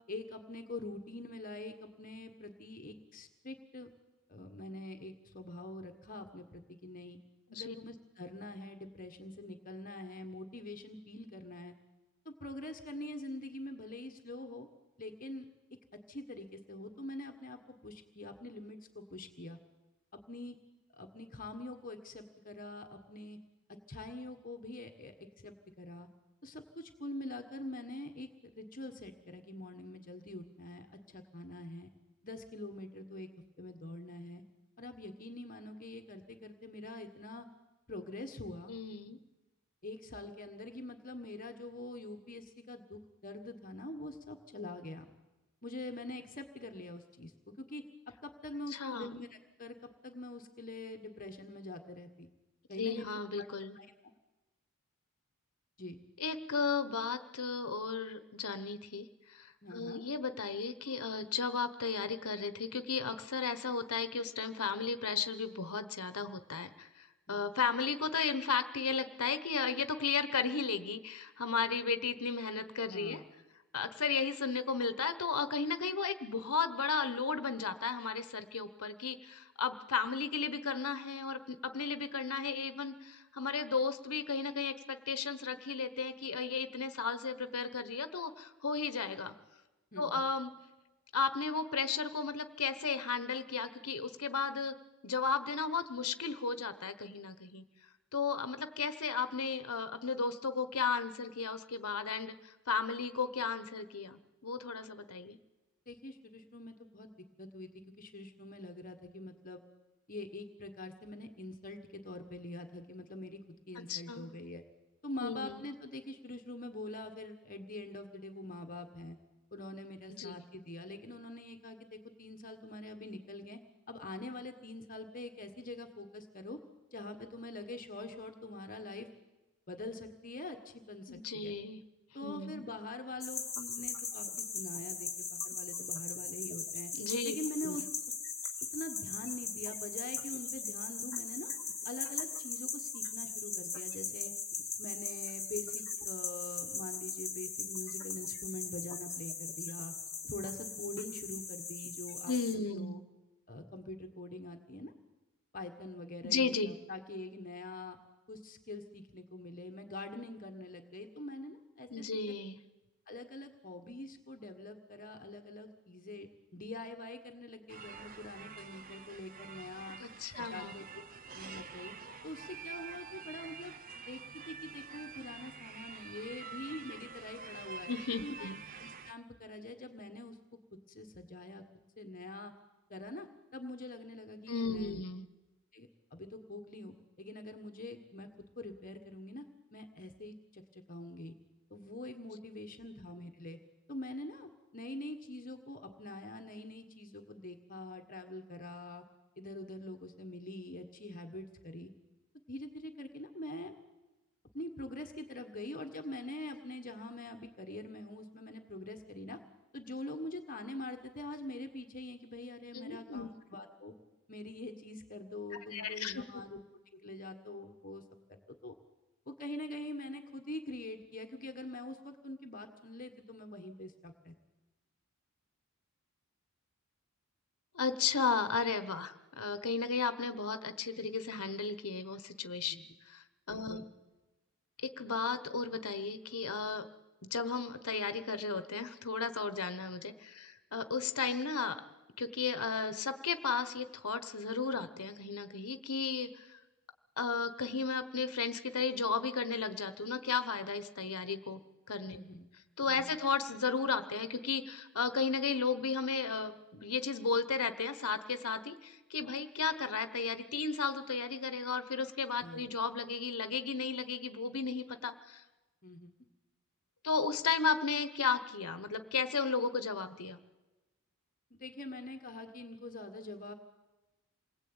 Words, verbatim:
एक अपने को रूटीन में लाए, एक अपने प्रति एक स्ट्रिक्ट अ, मैंने एक स्वभाव रखा अपने प्रति कि नहीं, अगर जी, तुम्हें सुधरना है, डिप्रेशन से निकलना है, मोटिवेशन फ़ील करना है, तो प्रोग्रेस करनी है ज़िंदगी में भले ही स्लो हो, लेकिन एक अच्छी तरीके से हो। तो मैंने अपने आप को पुश किया, अपनी लिमिट्स को पुश किया, अपनी अपनी ख़ामियों को एक्सेप्ट करा, अपनी अच्छाइयों को भी ए ए एक्सेप्ट करा। तो सब कुछ कुल मिलाकर मैंने एक रिचुअल सेट करा कि मॉर्निंग में जल्दी उठना है, अच्छा खाना है, दस किलोमीटर तो एक हफ्ते में दौड़ना है। और आप यकीन नहीं मानोगे ये करते-करते मेरा इतना प्रोग्रेस हुआ हुँ, एक साल के अंदर कि मतलब मेरा जो वो यूपीएससी का दुःख दर्द था ना, वो सब चला गया। मुझे मैंने एक्सेप्ट कर लिया उस चीज़ को क्योंकि अब कब तक मैं अच्छा, उसको दिल में रखकर कब तक मैं उसके लिए डिप्रेशन में जाते रहती। कहीं जी न कहीं हाँ, तो जाना बिल्कुल। था ही था। जी। एक अ, बात और जाननी थी। अ, हाँ, हाँ। ये बताइए कि अ, जब आप तैयारी कर रहे थे क्योंकि अक्सर ऐसा होता है कि उस टाइम फैमिली प्रेशर भी बहुत ज़्यादा होता है। अ, हुँ। फैमिली को तो इनफैक्ट ये लगता है कि अ, ये तो क्लियर कर ही लेगी, हमारी बेटी इतनी मेहनत कर रही है। हाँ। अक्सर यही सुनने को मिलता है तो अ, कहीं न कहीं वो एक बहुत बड़ा लोड बन जाता है हमारे सर के ऊपर कि अब फैमिली के लिए भी करना है और अपन अपने लिए भी करना है। इवन हमारे दोस्त भी कहीं न कहीं एक्सपेक्टेशंस रख ही लेते हैं कि अ, ये इतने साल से प्रिपेयर कर रही है तो हो ही जाएगा। तो हुँ। अम, आपने वो प्रेशर को मतलब कैसे हैंडल किया? क्योंकि उसके बाद जवाब देना बहुत मुश्किल हो जाता है कहीं न कहीं। तो अ, मतलब कैसे आपने अ, अपने दोस्तों को क्या आंसर किया उसके बाद एंड फैमिली को क्या आंसर किया? वो थोड़ा-सा बताइए? देखिए, शुरू-शुरू में तो बहुत दिक्कत हुई थी क्योंकि शुरू-शुरू में लग रहा था कि मतलब ये एक प्रकार से मैंने इंसल्ट के तौर पे लिया था कि मतलब मेरी खुद की अच्छा। इंसल्ट हो गई है। तो माँ-बाप हुँ, ने तो देखिए शुरू-शुरू में बोला, फिर at the end of the day वो माँ-बाप हैं, उन्होंने मेरा जी। साथ ही दिया। लेकिन उन्होंने ये कहा कि देखो तीन साल तुम्हारे अभी निकल गए, अब आने वाले तीन साल पे एक ऐसी जगह फ़ोकस करो जहाँ पे तुम्हें लगे श्योर श्योर तुम्हारा लाइफ़ बदल सकती है, अच्छी बन सकती है। जी। तो फिर हुँ। बाहर वालों ने तो काफ़ी सुनाया, देखिए बाहर वाले तो बाहर वाले ही होते हैं। जी, लेकिन मैंने उस उस उतना ध्यान नहीं दिया, बजाए कि उन पे ध्यान दूँ मैंने ना अलग-अलग चीज़ों को सीखना शुरू कर दिया। जैसे मैंने बेसिक अ, मान लीजिए बेसिक म्यूज़िकल इंस्ट्रूमेंट बजाना प्ले कर दिया, थोड़ा-सा कोडिंग शुरू कर दी जो आजकल हुँ। जो अ, कंप्यूटर कोडिंग आती है ना, पाइथन वगैरह जी, ये जी। सब, ताकि एक नया कुछ स्किल सीखने को मिले। मैं गार्डनिंग करने लग गई, तो मैंने ना ऐसे-ऐसे जी। करके अलग-अलग हॉबीज़ को डेवलप करा, अलग-अलग चीज़ें डीआईवाई करने लग गई घर में, पुराने फर्नीचर को लेकर नया अच्छा। सजा के यूज़ करने लग गई। तो उससे क्या हुआ कि बड़ा मतलब देखती थी कि देखो ये पुराना सामान है, ये भी मेरी तरह ही पड़ा हुआ है, क्यों ना इसको रिवैम्प करा जाए। जब मैंने उसको खुद से सजाया, खुद से नया करा ना, तब मुझे लगने लगा कि ये मैं हूँ। हुँ। ठीक है, अभी तो खोखली हूँ, लेकिन अगर मुझे मैं खुद को रिपेयर करूँगी ना, मैं ऐसे ही चकचकाऊँगी। तो वो एक मोटिवेशन था मेरे लिए। तो मैंने ना नई-नई चीज़ों को अपनाया, नई-नई चीज़ों को देखा, ट्रैवल करा, इधर-उधर लोगों से मिली, अच्छी हैबिट्स करी। तो धीरे-धीरे करके ना मैं अपनी प्रोग्रेस की तरफ गई, और जब मैंने अपने जहाँ मैं अभी करियर में हूँ, उसमें मैंने प्रोग्रेस करी ना, तो जो लोग मुझे ताने मारते थे, आज मेरे पीछे ही हैं कि भई अरे मेरा काम हुँ। करवा दो, मेरी ये चीज़ कर दो, तुम तो वहाँ रिपोर्टिंग के लिए जाते हो, वो सब कर दो। तो वो कहीं न कहीं मैंने खुद ही क्रिएट किया, क्योंकि अगर मैं उस वक़्त उनकी बात सुन लेती, तो मैं वहीं पे स्टक रहती। अच्छा, अरे वाह! अ, कहीं न कहीं आपने बहुत अच्छे तरीके से हैंडल की है वो सिचुएशन। जी, अ, बिल्कुल। एक बात और बताइए कि अ, जब हम तैयारी कर रहे होते हैं, थोड़ा-सा और जानना है मुझे। अ, उस टाइम ना क्योंकि अ, सबके पास ये थॉट्स ज़रूर आते हैं कहीं न कहीं कि अ, कहीं मैं अपने फ्रेंड्स की तरह जॉब ही करने लग जाती हूँ ना, क्या फ़ायदा इस तैयारी को करने हुँ, हुँ। तो हुँ, ऐसे हुँ। थॉट्स ज़रूर आते हैं क्योंकि अ, कहीं न कहीं लोग भी हमें अ, ये चीज़ बोलते रहते हैं साथ के साथ ही कि भाई क्या कर रहा है तैयारी, तीन साल तो तैयारी करेगा और फिर उसके बाद हाँ। तेरी जॉब लगेगी, लगेगी नहीं लगेगी वो भी नहीं पता। हुँ, हुँ। तो उस टाइम आपने क्या किया? मतलब कैसे उन लोगों को जवाब दिया? देखिए, मैंने कहा कि इनको ज़्यादा जवाब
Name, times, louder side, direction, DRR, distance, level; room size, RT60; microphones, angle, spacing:
voice 1, 0.1-3.9 4.3-7.2 7.5-11.7 12.2-14.7 15.0-15.5 16.1-19.6 20.3-20.6 20.9-23.4 23.9-25.2 25.4-26.1 26.4-28.3 28.6-31.9 32.2-33.3 33.6-34.4 34.8-37.5 37.9-38.7 39.8-45.1 45.6-47.3 47.6-47.8 48.2-49.7 50.0-52.3 52.7-53.1 53.4-53.5 53.7-53.9 55.8-56.0 59.6-60.0 67.3-67.7 72.9-73.2 89.9-90.3 105.9-107.1 107.4-107.7 108.0-109.6 110.1-113.4 113.7-114.6 115.0-119.2 119.5-123.6 123.9-126.6 126.9-129.1 129.7-131.5 132.1-136.9 137.2-137.9 138.7-141.5 141.8-144.3 144.8-149.9 150.3-153.0 153.5-154.9 155.5-158.0 158.3-162.0 163.1-170.0 170.3-171.0 171.3-171.9 172.2-173.7 174.1-177.9 178.2-180.4 180.9-181.6 182.0-182.5 182.9-185.0 185.7-188.3 188.6-189.4 189.7-191.3 191.7-193.6 193.9-199.0 199.4-201.9 202.5-203.7 204.5-209.4 209.7-213.9 214.3-216.6 216.9-218.0 218.3-218.7 219.3-224.3 232.7-232.8 233.5-233.9 252.1-252.5 252.9-253.2 262.4-262.7 265.8-266.1 271.5-273.5, left 2 dB, 40° left, 5 dB, 1.5 m, -45 dB
voice 2, 38.7-39.2 48.7-49.1 52.8-53.8 56.2-73.2 73.7-89.3 90.0-90.5 91.1-94.7 95.0-97.6 98.1-105.4 113.9-114.3 115.2-115.6 120.1-120.4 131.1-131.8 132.2-132.6 137.0-137.3 137.6-137.8 152.3-153.0 156.2-156.7 161.9-162.6 170.0-170.7 177.9-178.6 184.5-185.3 212.7-213.3 215.7-216.2 227.7-232.7 233.1-233.8 234.8-236.9 237.3-241.8 242.2-246.6 247.2-251.6 251.9-252.2 252.8-265.4 267.0-270.4, left 5 dB, 80° left, 11 dB, 1.2 m, -34 dB
sound 1, 133.2-152.5, left 5 dB, 15° left, 2.2 m, -39 dB
sound 2, 167.7-179.1, right 5 dB, 40° right, 0.9 m, -47 dB
27.5 x 20.5 x 8.9 m, 1.1 s
head